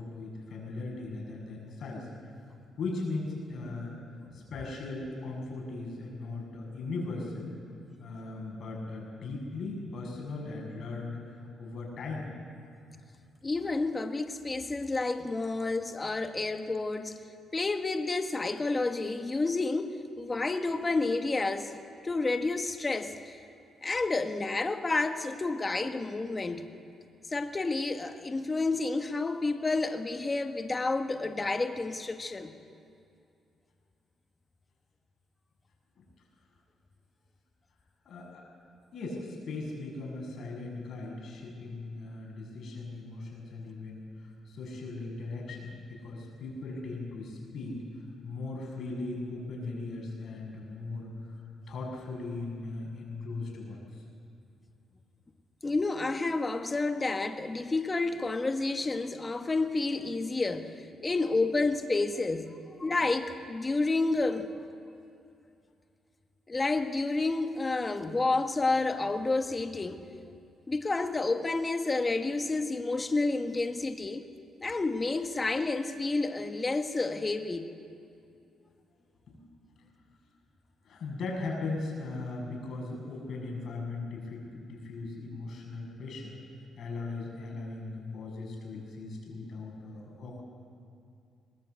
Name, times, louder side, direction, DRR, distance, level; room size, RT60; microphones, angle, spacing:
voice 1, 0.0-2.3 2.8-3.9 4.3-7.5 8.0-12.3 36.0-36.1 38.0-38.4 38.9-51.4 51.7-54.0 79.3-79.9 80.8-86.3 86.8-90.4, left 3 dB, 60° left, 0 dB, 7.4 m, -38 dB
voice 2, 13.4-17.3 17.5-21.8 22.0-23.4 23.8-26.7 27.3-32.5 55.6-64.5 66.5-70.0 70.7-74.3 74.6-77.7, left 3 dB, 25° left, 7 dB, 1.4 m, -30 dB
21.5 x 20.5 x 8.3 m, 2.5 s
cardioid pair, 90°, 0 cm